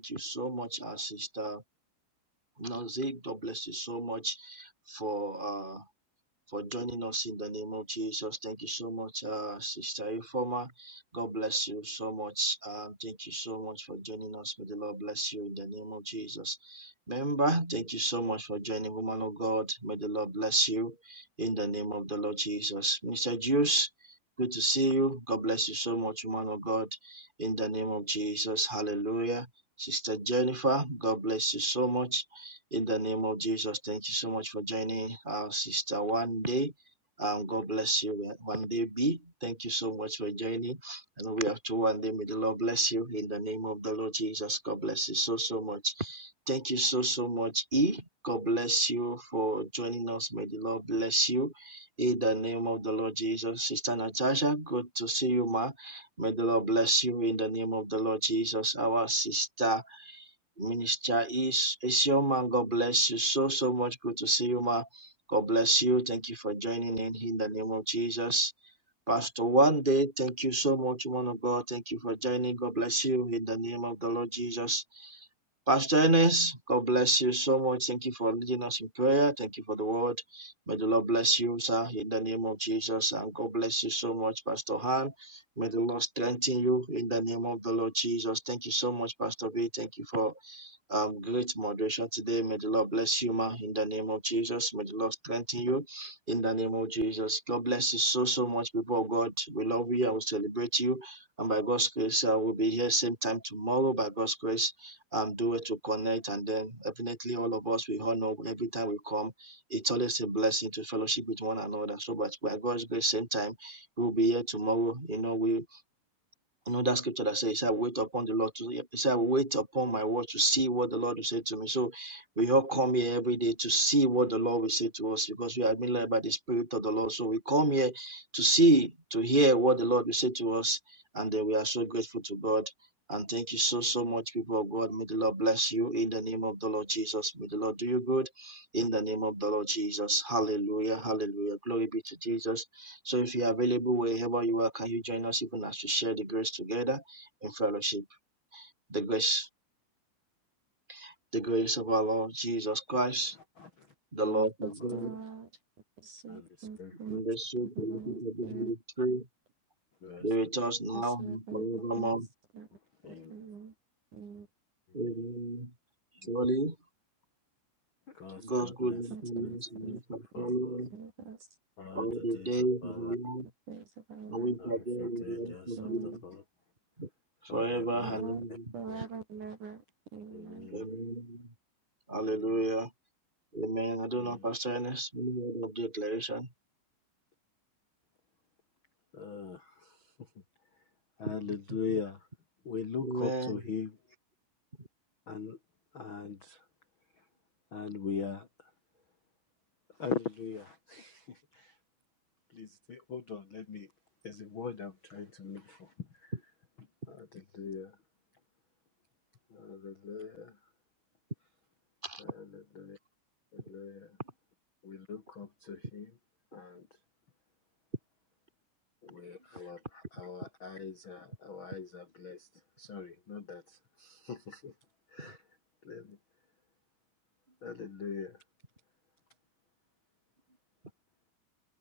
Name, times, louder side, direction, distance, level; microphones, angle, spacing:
voice 1, 0.0-1.6 2.6-5.8 6.5-29.5 29.8-36.7 37.2-60.3 60.6-68.5 69.1-75.3 75.7-115.8 116.6-132.7 133.1-148.1 148.5-149.5 150.9-153.4 154.1-155.2 157.1-159.3 160.2-162.3 164.9-165.7 166.2-166.7 168.4-170.9 171.9-173.5 174.3-176.2 177.0-177.1 177.4-178.7 180.7-181.5 182.1-182.9 183.5-186.5 191.3-191.4 193.0-193.6 212.0-212.2 225.2-225.3, right 2 dB, 10° right, 4.6 m, -30 dB
voice 2, 153.6-153.9 154.8-154.9 156.3-156.9 160.0-160.3 163.0-163.3 164.9-165.0 166.2-166.3 168.1-169.0 169.3-169.6 169.8-169.9 170.3-170.8 171.8-173.1 174.6-176.4 177.5-178.2 178.9-179.0 180.3-180.9 182.2-182.6 184.2-184.5 189.1-190.3 191.2-192.3 192.6-194.0 195.3-195.6 195.9-196.6 197.7-198.7 199.9-201.8 202.5-203.9 204.2-206.3 206.8-208.0 209.5-210.6 212.2-213.0 213.5-214.2 214.8-216.1 216.5-216.9 219.0-222.5 222.8-224.7 225.1-225.4 225.8-226.2 227.6-228.4, left 5 dB, 45° left, 1.7 m, -42 dB
voice 3, 154.2-155.5 156.0-157.2 157.8-158.7 160.9-161.7 162.0-162.2 162.5-162.7 163.1-163.7 164.1-164.5 169.1-170.0 170.9-171.4 173.7-173.8 174.1-174.6 175.8-176.1 178.0-178.4 178.7-179.8 180.1-180.7, right 6 dB, 45° right, 3.9 m, -43 dB
omnidirectional pair, 5.8 m